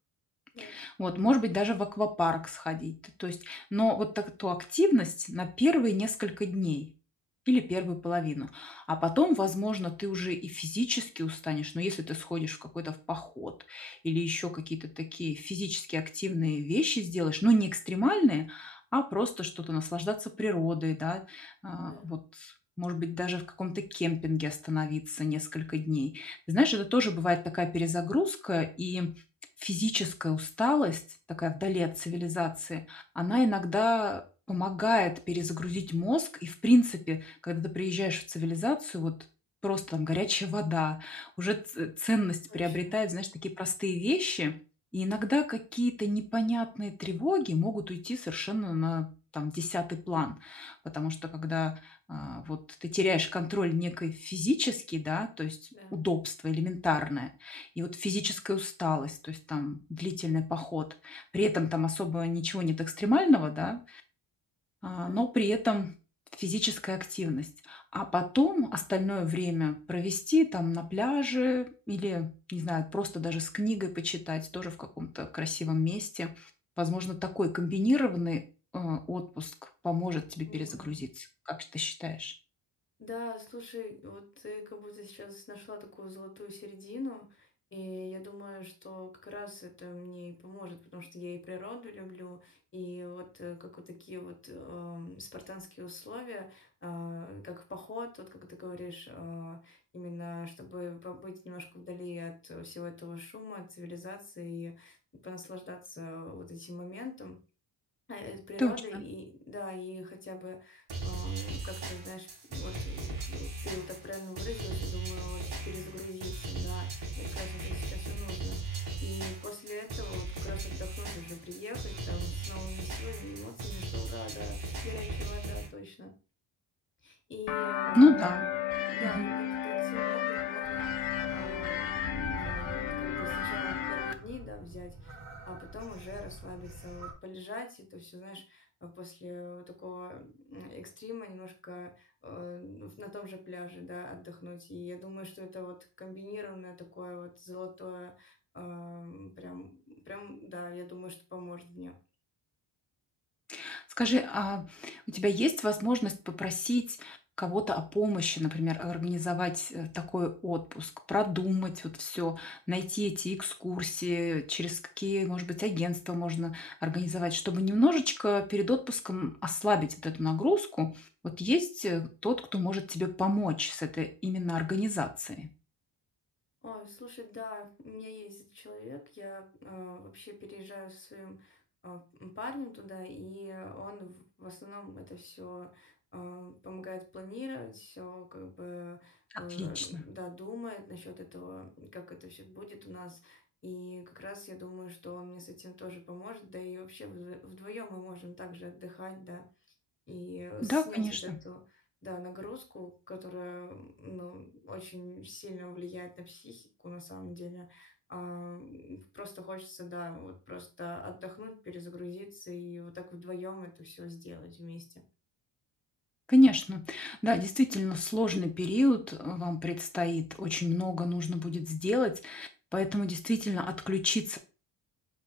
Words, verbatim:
Вот, может быть, даже в аквапарк сходить. Т то есть, но вот так эту активность на первые несколько дней или первую половину. А потом, возможно, ты уже и физически устанешь. Но если ты сходишь в какой-то в поход или еще какие-то такие физически активные вещи сделаешь, но не экстремальные, а просто что-то наслаждаться природой, да, а, Да. вот, может быть, даже в каком-то кемпинге остановиться несколько дней. Ты знаешь, это тоже бывает такая перезагрузка и физическая усталость, такая вдали от цивилизации, она иногда помогает перезагрузить мозг. И, в принципе, когда ты приезжаешь в цивилизацию, вот просто там горячая вода, уже ц ценность Точно. приобретает, знаешь, такие простые вещи. И иногда какие-то непонятные тревоги могут уйти совершенно на там десятый план. Потому что когда, а, вот ты теряешь контроль некой физический, да, то есть Да. удобство элементарное, и вот физическая усталость, то есть там длительный поход, при этом там особо ничего нет экстремального, да, а, но Мгм. при этом физическая активность. А потом остальное время провести там на пляже или, не знаю, просто даже с книгой почитать, тоже в каком-то красивом месте. Возможно, такой комбинированный, а, отпуск поможет тебе Мгм. перезагрузиться. Как ш ты считаешь? Да, слушай, вот ты как будто сейчас нашла такую золотую середину, и я думаю, что как раз это мне и поможет, потому что я и природу люблю, и вот э, как вот такие вот эм, спартанские условия, а, как поход, вот как ты говоришь, а, именно чтобы побыть немножко вдали от э, всего этого шума, цивилизации, и понаслаждаться вот этим моментом. Э, с природой Точно. и да, и хотя бы, ам, как-то, знаешь, вот, э, ты вот так правильно выразилась, я думаю, вот перезагрузиться, да, мне как раз это сейчас и нужно. И после этого вот как раз отдохнуть уже, приехать там с новыми силами, эмоциями, что ура, да, горячая вода, точно. И, Ну да. ам, да, и Мгм. медитационный отдых можно, ам, а, как бы сначала первые дни, да, взять, а потом уже расслабиться, вот полежать. Это все, знаешь, э, после вот такого, м, экстрима немножко, э, в на том же пляже, да, отдохнуть. И я думаю, что это вот комбинированное такое вот золотое, ам, прям прям, да, я думаю, что поможет мне. Скажи, а у тебя есть возможность попросить кого-то о помощи, например, организовать, э, такой отпуск, продумать вот все, найти эти экскурсии, через какие, может быть, агентства можно организовать, чтобы немножечко перед отпуском ослабить вот эту нагрузку? Вот есть, э, тот, кто может тебе помочь с этой именно организацией? Ой, слушай, да, у меня есть этот человек. Я, а, вообще переезжаю со своим, а, м, парнем туда, и он в в основном это все помогает планировать, все как бы, э, Отлично. да, думает насчет этого, как это все будет у нас. И как раз я думаю, что он мне с этим тоже поможет. Да и вообще вдво вдвоем мы можем также отдыхать, да. И, э, Да, снять вот конечно. эту, да, нагрузку, которая, м, ну, очень сильно влияет на психику на самом деле. А, м, просто хочется, да, вот просто отдохнуть, перезагрузиться и вот так вдвоем это все сделать вместе. Конечно. Да, действительно сложный период, э, вам предстоит, очень много нужно будет сделать, поэтому действительно отключиться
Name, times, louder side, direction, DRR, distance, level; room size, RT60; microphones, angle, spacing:
voice 1, 0.6-6.9 7.5-29.1 29.6-31.0 31.3-34.2 34.5-39.2 39.6-44.6 44.9-55.6 55.9-64.0 64.8-65.9 66.4-76.5 76.8-78.4 78.7-79.5 79.8-82.3 108.6-109.0 127.9-128.4 129.0-129.3 153.5-175.5 189.5-190.0 200.6-201.4 216.3-224.4, left 2 dB, 5° left, 5 dB, 0.5 m, -30 dB
voice 2, 42.5-43.0 55.7-56.0 65.0-65.2 80.5-80.9 83.0-105.0 105.2-107.4 108.1-126.1 127.0-128.6 128.9-135.2 135.4-151.9 171.8-172.0 176.6-181.6 181.8-199.4 200.1-214.8, left 2 dB, 25° left, 4 dB, 1.3 m, -44 dB
sound 1, 110.9-125.7, right 2 dB, 75° right, 2.2 m, -37 dB
sound 2, 127.5-134.1, left 12 dB, 75° left, 0.7 m, -33 dB
sound 3, 130.6-137.1, right 2 dB, 35° right, 1.3 m, -44 dB
5.3 x 4.2 x 2.2 m, 0.34 s
cardioid pair, 80°, 49 cm